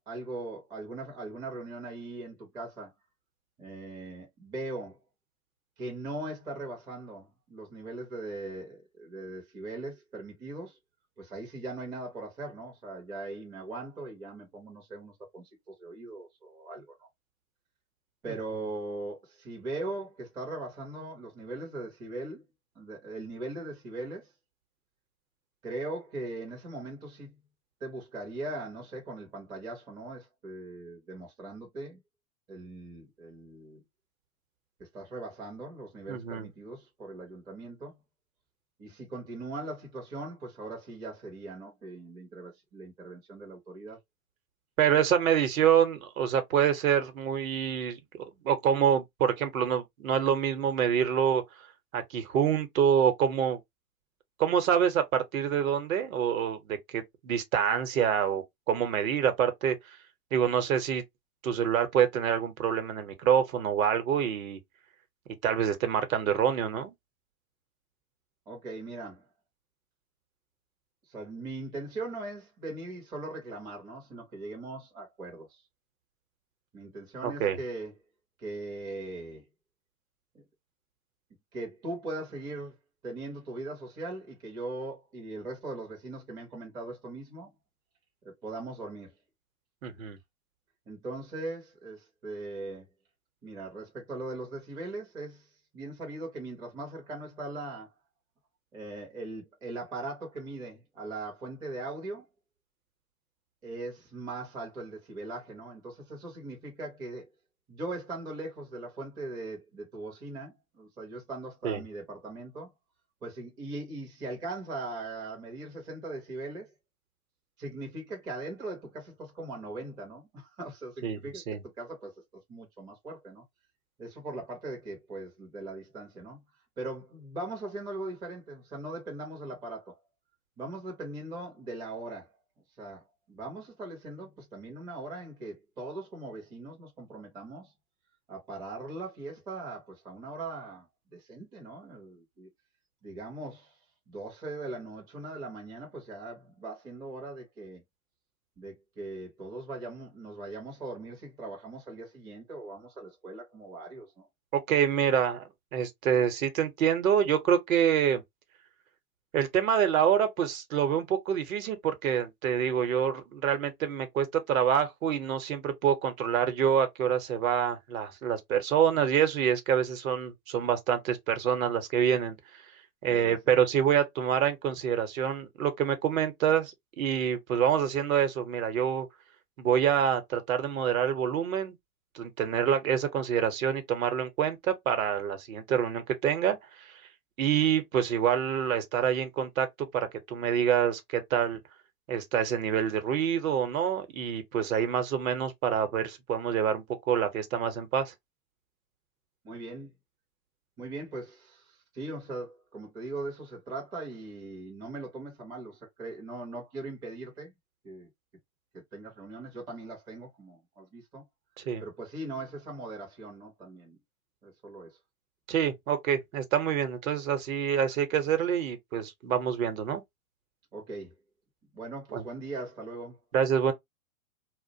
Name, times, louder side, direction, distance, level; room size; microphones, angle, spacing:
voice 1, 0.1-2.9 3.6-5.0 5.8-10.8 11.2-17.1 18.2-22.4 22.8-24.3 25.6-27.4 27.8-32.0 32.5-33.8 34.8-38.0 38.8-44.0 68.5-69.3 71.1-75.6 76.7-77.9 78.4-79.5 80.3-80.4 81.5-82.8 83.0-87.5 88.2-89.1 90.9-92.9 93.4-95.5 95.7-97.9 98.7-102.3 103.6-107.3 107.7-112.7 113.2-116.7 117.6-123.4 124.0-126.4 126.8-130.0 130.6-132.3 132.8-137.7 138.3-142.5 143.0-143.8 144.1-147.8 148.6-154.3 173.1-173.6 199.4-199.9 200.8-207.5 207.8-208.1 208.7-211.3 211.8-214.0 214.4-215.0 220.7-221.1 221.7-223.2, right 2 dB, 10° right, 0.4 m, -40 dB
voice 2, 36.1-36.5 44.8-51.4 51.9-53.6 54.4-59.8 60.3-61.0 61.4-64.6 65.4-66.9 77.2-77.6 89.8-90.2 111.6-111.8 121.0-121.2 121.5-121.6 154.5-158.2 159.3-172.6 173.0-179.1 179.6-181.7 182.1-186.9 187.4-191.6 192.1-198.1 211.7-211.8 215.5-220.0 222.1-222.2 223.3-223.7, right 9 dB, 65° right, 0.8 m, -26 dB
2.3 x 2.1 x 2.6 m
hypercardioid pair, 120°, 44 cm